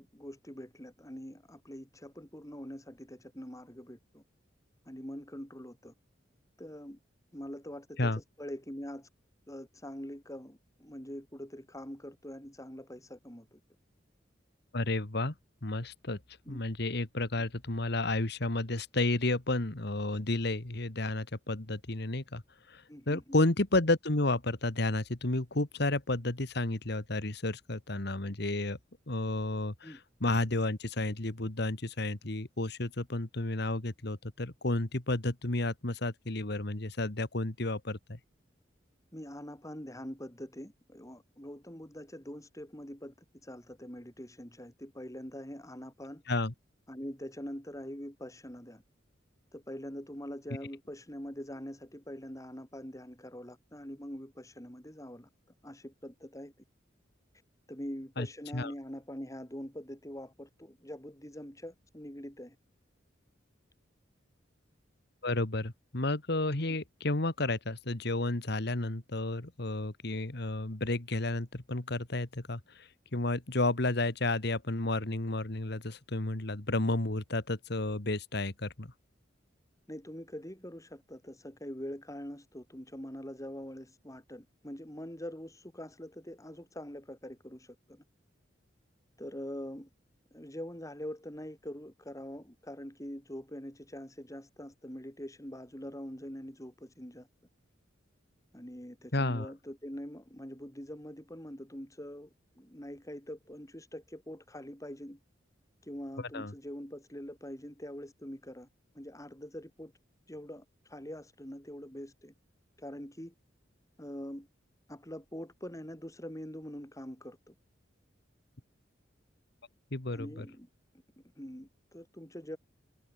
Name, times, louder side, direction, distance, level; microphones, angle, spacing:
voice 1, 0.0-4.2 4.9-5.9 6.6-7.0 7.3-9.1 9.5-13.6 16.5-16.6 22.9-23.4 29.8-30.0 39.1-43.1 43.4-46.2 46.9-48.8 49.5-55.3 55.6-56.5 57.7-62.6 79.9-88.0 89.2-89.9 90.3-97.3 98.5-105.2 105.8-108.7 109.0-109.9 110.3-112.3 112.8-113.3 114.0-114.5 114.9-117.5 120.1-120.7 121.2-122.6, equal, 15° left, 5.1 m, -44 dB
voice 2, 14.7-15.3 15.6-16.2 16.5-22.4 22.7-28.8 29.1-38.2 46.3-46.5 58.2-58.3 58.5-58.7 65.2-78.9 99.1-99.5 106.3-106.5 119.9-120.5, left 2 dB, 60° left, 2.0 m, -32 dB
head